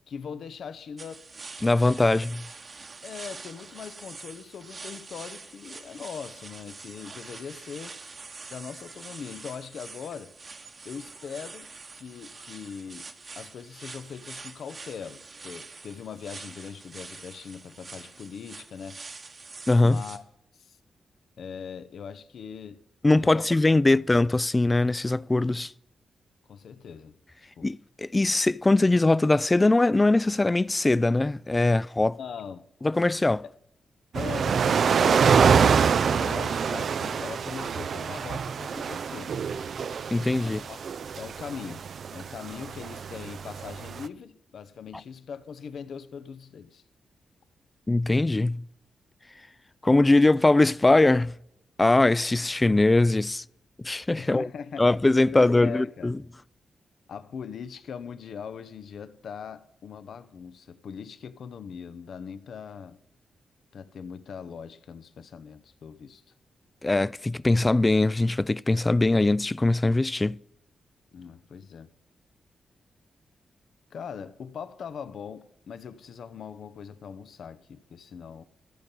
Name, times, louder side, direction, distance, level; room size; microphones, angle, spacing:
voice 1, 0.1-1.3 3.0-8.0 8.5-10.3 10.8-13.1 13.4-19.0 19.8-20.2 20.5-20.8 21.4-22.8 23.2-23.4 26.5-27.2 27.6-27.7 32.2-32.7 34.1-39.4 40.4-40.8 41.2-46.8 54.2-54.9 55.3-56.1 57.1-63.0 63.7-66.2 71.1-71.9 73.9-78.4, left 6 dB, 70° left, 0.8 m, -40 dB
sound 1, 1.0-20.2, right 4 dB, 50° right, 1.3 m, -45 dB
voice 2, 1.6-2.5 19.7-20.0 23.0-25.7 27.6-32.2 32.8-33.4 40.1-40.6 47.9-48.6 49.8-51.3 51.8-53.4 53.8-54.5 54.8-56.2 66.8-70.4, left 2 dB, 25° left, 0.4 m, -21 dB
sound 2, 34.1-44.1, right 6 dB, 65° right, 0.5 m, -25 dB
14.0 x 5.4 x 9.0 m
supercardioid pair, 50°, 0 cm